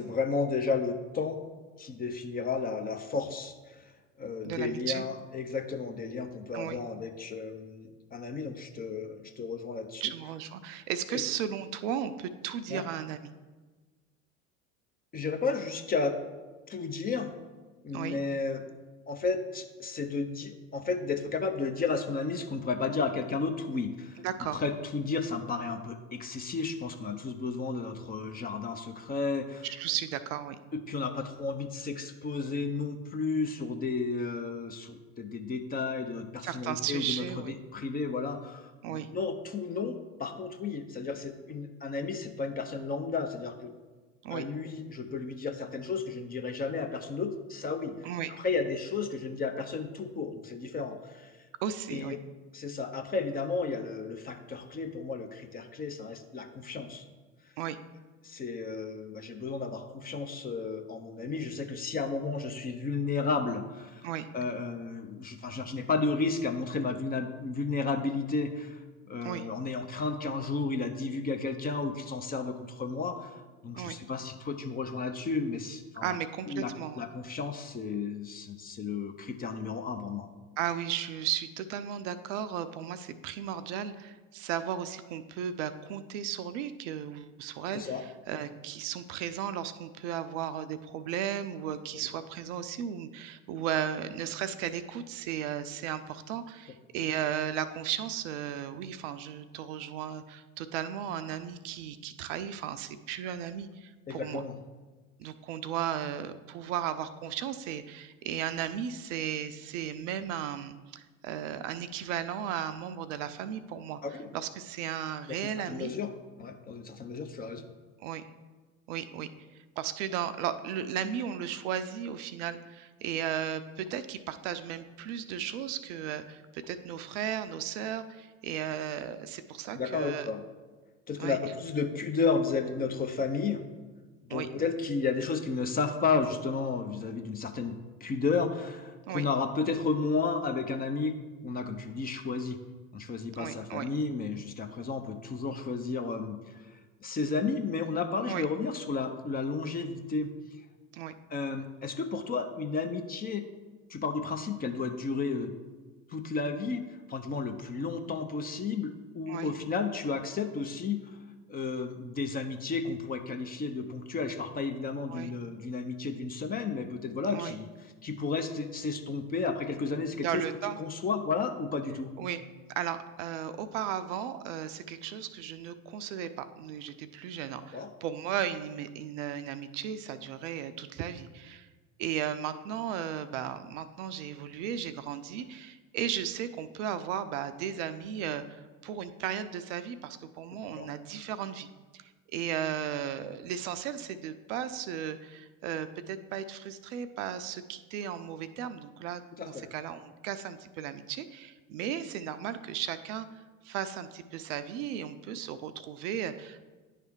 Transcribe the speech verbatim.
Vraiment déjà le temps qui définira la la force, heu, De des l'amitié. liens exactement, des liens qu'on peut Oui, avoir avec, hem, un ami, donc je te je te rejoins je là-dessus. me rejoins. Est-ce que Et selon toi, on peut tout dire à ouais, un ami? j'irai pas jusqu'à tout dire, Oui, mais en fait, c'est de dire, en fait, d'être capable de dire à son ami ce qu'on ne pourrait pas dire à quelqu'un d'autre, oui. d'accord, Après, tout dire, ça me paraît un peu excessif. Je pense qu'on a tous besoin de notre, heu, jardin secret. je suis d'accord, oui. Et puis on n'a pas trop envie de s'exposer non plus sur des, heu, sur peut-être des détails de notre Certains personnalité ou de sujets, notre vie oui, privée, voilà. Donc oui, non, tout non. Par contre, oui, c'est-à-dire c'est une un ami, c'est pas une personne lambda. C'est-à-dire que à oui, lui, je peux lui dire certaines choses que je ne dirai jamais à personne d'autre, ça oui. oui, Après, il y a des choses que je ne dis à personne tout court, donc c'est différent. aussi, oui, Et c'est ça. Après évidemment, il y a le le facteur clé, pour moi, le critère clé, ça reste la confiance. oui, C'est, heu, bah, j'ai besoin d'avoir confiance, heu, en mon ami. Je sais que si à un moment je suis vulnérable, oui, heu je enfin, je veux dire, je n'ai pas de risque à montrer ma vulna vulnérabilité, heu, oui, en ayant crainte qu'un jour il la divulgue à quelqu'un ou qu'il s'en serve contre moi. Donc je oui. sais pas si toi tu me rejoins là-dessus, mais si enfin Ah, mais la complètement, la confiance, c'est c'est c'est le critère numéro un pour moi. ah oui, je suis totalement d'accord. Heu, pour moi, c'est primordial. Savoir aussi qu'on peut, bah, compter sur lui que ou sur C'est elle, ça, heu, qui sont présents lorsqu'on peut avoir, heu, des problèmes ou, heu, qui soient présents aussi ou ou, heu, ne serait-ce qu'à l'écoute, c'est, heu, c'est important et heu, la confiance, heu, oui, enfin, je te rejoins totalement. Un ami qui qui trahit, enfin, c'est plus un ami pour moi. exactement. Donc on doit, heu, pouvoir avoir confiance et et un ami, c'est c'est même un, mmh, un équivalent à un membre de la famille pour moi. Ah oui, Lorsque c'est un dans une réel certaine ami mesure. Ouais, dans une certaine mesure, tu as raison. oui, oui, oui. Parce que dans alors le l'ami, on le choisit au final et heu, peut-être qu'il partage même plus de choses que, heu, peut-être nos frères, nos sœurs et heu, c'est pour Je ça suis d'accord avec que, toi. Peut-être qu'on a un ouais, peu plus de pudeur vis-à-vis de notre famille. Donc oui, peut-être qu'il y a des choses qu'ils ne savent pas justement vis-à-vis d'une certaine pudeur, qu'on oui, aura peut-être moins avec un ami qu'on a, comme tu le dis, choisi. On ne choisit pas oui, sa oui, famille, mais jusqu'à présent, on peut toujours choisir, hem, ses amis. Mais on a parlé, je oui, voulais revenir sur la la longévité. oui, Hem, est-ce que pour toi, une amitié, tu pars du principe qu'elle doit durer, heu, toute la vie, enfin du moins le plus longtemps possible, ou au oui. final tu acceptes aussi, heu, des amitiés qu'on pourrait qualifier de ponctuelles? Je parle pas évidemment Oui, d'une, d'une amitié d'une semaine, mais peut-être voilà oui, qui qui pourrait s'est s'estomper après quelques années. C'est quelque dans chose le que tu temps. conçois, voilà, ou pas du tout? Oui. Alors, heu, auparavant, heu, c'est quelque chose que je ne concevais pas, mais j'étais plus jeune, hein. D'accord, Pour moi, une imé une, heu, une amitié, ça durait, heu, toute la vie et heu, maintenant, heu, bah, maintenant j'ai évolué, j'ai grandi et je sais qu'on peut avoir, bah, des amis, heu, pour une période de sa vie parce que pour moi, on d'accord. a différentes vies. Et heu, l'essentiel, c'est de pas se heu, peut-être pas être frustré, pas se quitter en mauvais termes. Donc là, Tout à dans ces fait. cas-là, on casse un petit peu l'amitié. Mais c'est normal que chacun fasse un petit peu sa vie et on peut se retrouver,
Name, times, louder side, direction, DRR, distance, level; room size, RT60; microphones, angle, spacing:
voice 1, 0.0-1.4 1.8-3.8 4.2-10.1 11.1-11.2 12.7-12.8 15.1-16.1 16.7-17.3 17.8-18.6 19.1-24.2 24.5-29.7 30.7-43.7 44.3-47.9 48.4-51.3 51.9-52.2 52.5-57.0 58.2-64.1 64.3-68.8 69.1-73.3 73.6-76.2 76.5-80.3 87.7-88.0 91.9-92.0 104.1-104.6 114.0-114.3 115.3-115.4 115.7-116.1 116.4-117.6 129.8-130.4 131.1-133.6 134.3-141.2 141.4-142.6 142.9-146.4 147.0-150.3 151.3-153.4 153.9-155.5 156.1-156.8 157.1-161.2 161.5-167.7 168.0-170.4 170.8-172.1 177.7-177.9 190.6-190.9 199.4-199.7, left 4 dB, 20° left, 6 dB, 0.6 m, -33 dB
voice 2, 4.4-5.0 6.5-6.8 10.0-13.3 17.9-18.2 24.2-24.6 29.6-30.6 36.4-37.6 38.8-39.1 44.2-44.5 48.0-48.3 51.6-52.2 57.6-57.8 64.0-64.3 69.2-69.5 73.8-74.0 76.0-77.0 80.6-104.4 105.2-114.0 114.3-115.9 118.0-118.3 118.9-119.3 119.8-130.3 131.2-131.4 134.3-134.5 139.1-139.2 143.3-143.9 148.3-148.4 150.9-151.1 159.3-159.5 165.1-165.3 167.3-167.6 170.2-170.8 172.2-172.4 172.7-181.7 182.0-191.7 191.9-206.7, right 9 dB, 60° right, 12 dB, 0.5 m, -35 dB
9.9 x 3.3 x 4.6 m, 1.3 s
figure-of-eight pair, 70°, 41 cm